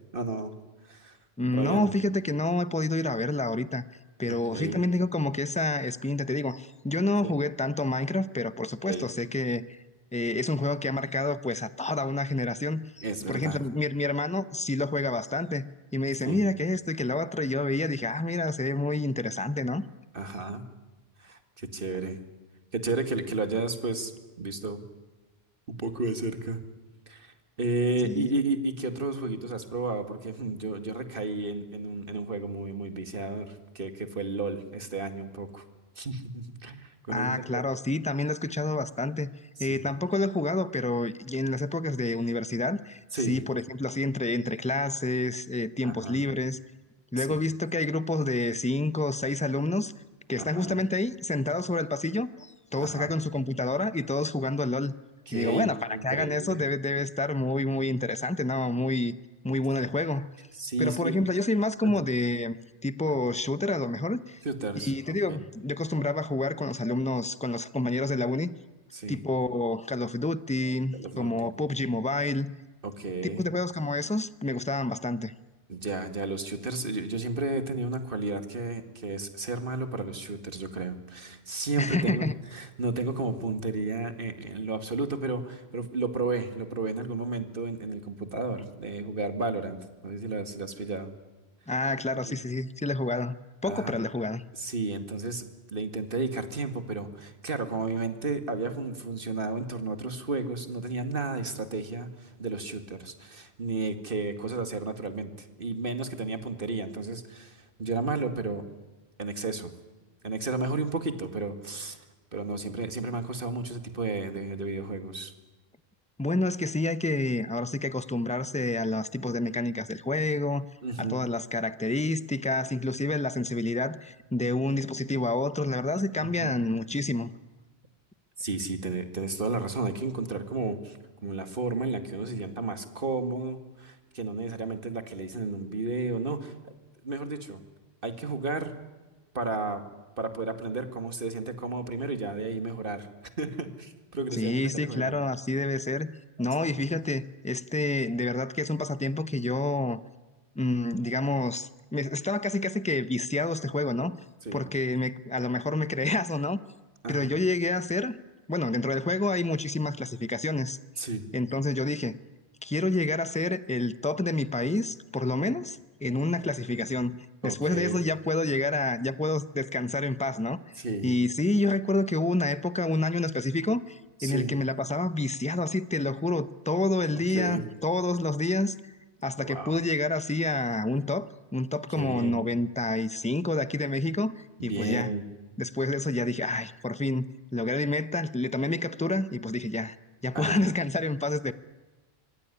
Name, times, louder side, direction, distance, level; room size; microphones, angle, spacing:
voice 1, 0.1-0.5 0.8-1.2 1.5-1.9 4.3-4.8 7.2-7.3 8.9-9.0 13.0-13.6 16.2-16.4 20.1-20.6 21.2-22.2 22.7-24.1 24.4-24.8 25.7-26.6 27.1-35.6 36.0-37.7 39.6-39.9 43.1-43.4 45.8-46.2 47.2-47.5 50.4-50.8 52.8-53.1 55.3-56.6 59.8-59.9 60.5-61.2 61.8-62.1 63.1-63.2 64.4-65.4 68.9-69.2 70.9-71.5 72.8-73.4 75.7-91.1 92.2-92.4 93.6-93.9 94.5-95.4 95.7-108.6 109.2-109.7 110.2-112.0 112.3-115.3 120.8-121.2 126.2-126.5 128.4-131.0 131.2-136.5 137.0-137.6 138.0-138.7 139.3-139.9 140.2-143.1 143.4-145.2 146.6-146.8 154.4-154.6 157.0-157.3 161.0-161.2 167.4-168.0 170.8-171.1 174.2-174.5 177.3-177.7 179.4-179.8 182.0-182.4 184.6-185.3 190.3-190.6, right 3 dB, 60° right, 2.4 m, -32 dB
voice 2, 1.4-3.8 4.2-9.7 10.1-19.8 28.0-28.3 37.1-39.3 39.6-43.0 43.3-46.6 47.1-49.9 50.3-54.9 55.3-59.1 59.4-60.3 60.8-64.4 64.8-68.5 69.1-72.5 73.4-75.3 81.8-82.3 91.7-93.4 93.6-94.4 116.2-120.7 121.0-127.3 144.3-146.1 146.4-150.0 150.6-154.2 154.5-156.6 157.1-158.2 158.5-160.8 161.3-162.1 162.6-167.2 167.4-170.6 171.0-178.9 179.2-185.1 185.6-187.3 187.5-189.9 190.2-191.5, left 2 dB, 10° left, 0.7 m, -28 dB
26.0 x 23.0 x 10.0 m
omnidirectional pair, 1.1 m